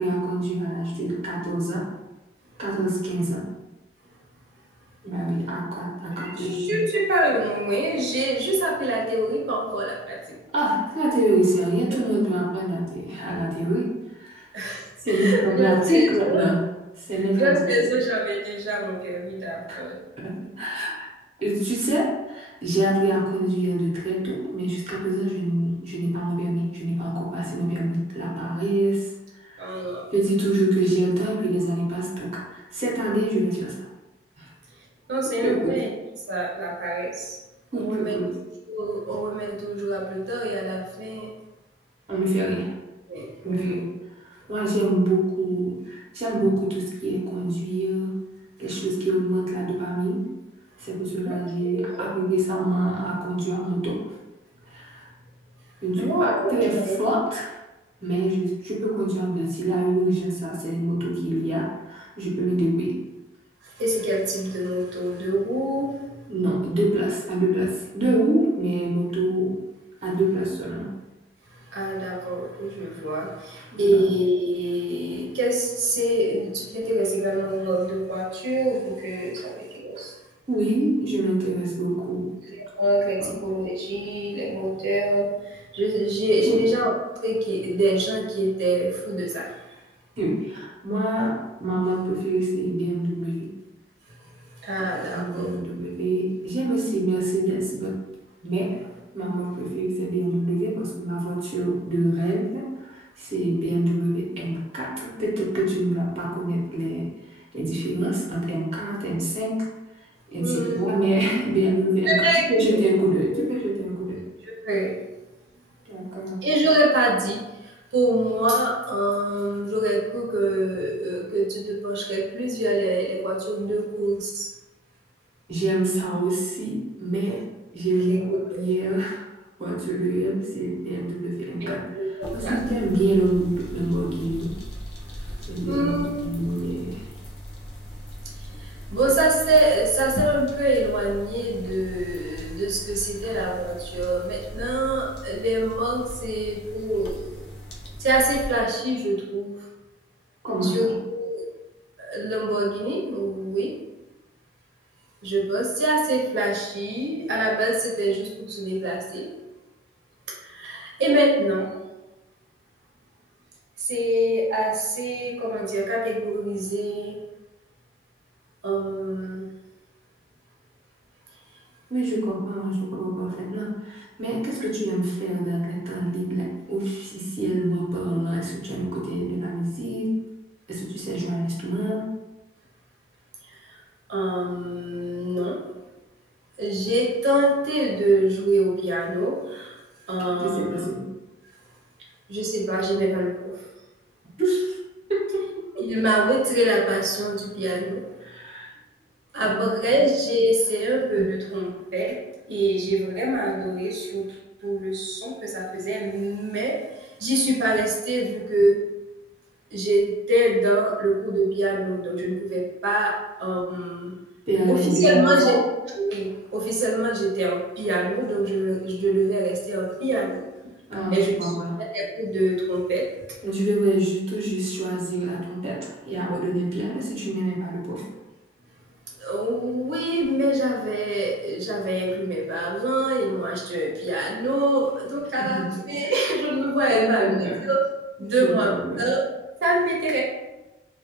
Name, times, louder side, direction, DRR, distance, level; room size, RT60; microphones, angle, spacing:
voice 1, 0.0-1.9 2.6-3.4 5.0-6.8 10.5-13.9 14.2-14.5 15.0-16.6 17.1-17.9 19.7-19.8 20.2-20.3 20.6-21.1 21.4-29.1 29.4-29.7 30.1-33.8 34.4-34.5 35.4-35.7 37.7-38.3 42.1-42.7 43.4-43.9 44.2-48.1 48.6-50.2 50.8-54.0 54.7-55.1 55.8-57.5 58.0-63.0 66.3-69.5 70.0-70.9 73.7-74.0 80.5-82.3 83.2-83.3 86.5-86.6 90.2-93.5 95.1-97.9 98.4-98.7 99.1-107.1 107.5-109.5 110.3-112.2 112.5-114.2 115.9-116.4 125.5-127.4 127.7-129.3 129.6-131.8 132.3-134.5 135.5-137.0 150.4-150.9 171.9-180.1 180.7-182.0 190.4-191.0 194.4-194.8 195.1-195.6 198.2-198.7 199.4-199.6 214.5-215.6 220.9-221.7 223.4-225.8 226.0-228.0 235.4-235.6 236.9-237.5 238.2-239.1, right 1 dB, 35° right, -4 dB, 0.7 m, -25 dB
voice 2, 6.2-10.4 11.9-12.0 14.5-16.4 17.1-20.0 29.6-30.0 35.1-35.9 36.3-37.4 37.7-38.2 38.7-41.3 43.1-43.8 51.2-52.1 56.0-56.9 63.6-66.0 71.7-80.1 82.8-89.8 94.6-95.5 110.3-110.8 112.1-112.8 113.3-113.4 114.6-114.9 116.4-124.5 128.1-128.6 131.6-132.6 135.6-136.3 138.6-147.4 148.0-149.6 150.6-151.4 152.0-153.7 155.2-159.3 160.4-161.7 163.8-167.2 168.6-169.5 183.5-183.8 184.1-185.6 186.6-189.8 190.1-190.9 192.3-193.6 195.8-198.0 199.3-202.2 202.5-208.8 209.7-213.1 213.4-214.1 214.7-215.6 216.0-220.4 221.1-221.5 221.8-223.1 229.2-237.8 238.2-238.7 239.0-239.2 239.6-240.2, right 1 dB, 80° right, -3 dB, 0.5 m, -25 dB
sound 1, 132.2-148.6, equal, 80° left, 0.5 m, -38 dB
2.2 x 2.0 x 2.9 m, 1.0 s
head